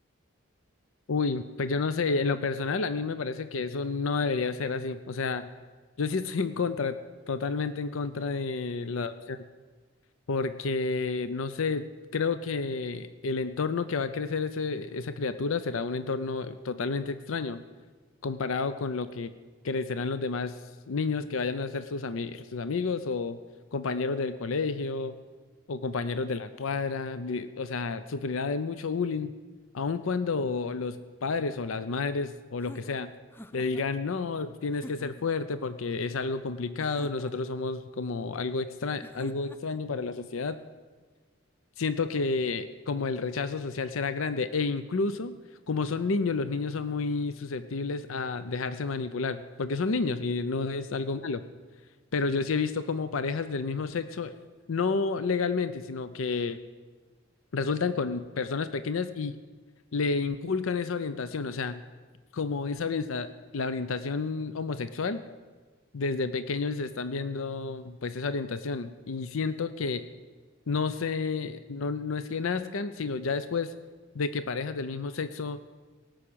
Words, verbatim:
Uy, pues yo no sé, en lo personal a mí me parece que eso no debería ser así. O sea, yo sí estoy en contra, totalmente en contra de la adopción. Porque, no sé, creo que el entorno que va a crecer ese- esa criatura será un entorno totalmente extraño, comparado con lo que crecerán los demás niños que vayan a ser sus ami- sus amigos o compañeros del colegio o compañeros de la cuadra. Di- O sea, sufrirá de mucho bullying, aun cuando los padres o las madres o lo que sea le digan, no, tienes que ser fuerte porque es algo complicado, nosotros somos como algo extra, algo extraño para la sociedad. Siento que como el rechazo social será grande e incluso como son niños, los niños son muy susceptibles a dejarse manipular, porque son niños y no es algo malo. Pero yo sí he visto como parejas del mismo sexo, no legalmente, sino que resultan con personas pequeñas y le inculcan esa orientación, o sea, como esa orienta- la orientación homosexual, desde pequeños se están viendo pues esa orientación y siento que no se, no, no es que nazcan, sino ya después de que parejas del mismo sexo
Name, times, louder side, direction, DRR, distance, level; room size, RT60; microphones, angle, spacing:
voice 1, 1.1-5.5 6.0-7.0 7.3-9.4 10.3-11.9 12.1-17.6 18.2-19.3 19.6-23.4 23.7-25.2 25.7-29.3 29.7-33.1 33.5-40.6 41.8-45.4 45.7-51.4 52.1-54.4 54.7-56.6 57.5-59.4 59.9-61.8 62.3-65.2 65.9-70.0 70.7-73.7 74.1-75.6, left 4 dB, 75° left, 12 dB, 0.6 m, -30 dB
sound 1, 32.6-33.9 34.7-35.3 36.8-37.6 39.0-39.8, left 1 dB, 10° left, 0.3 m, -48 dB
17.5 x 6.3 x 8.6 m, 1.3 s
head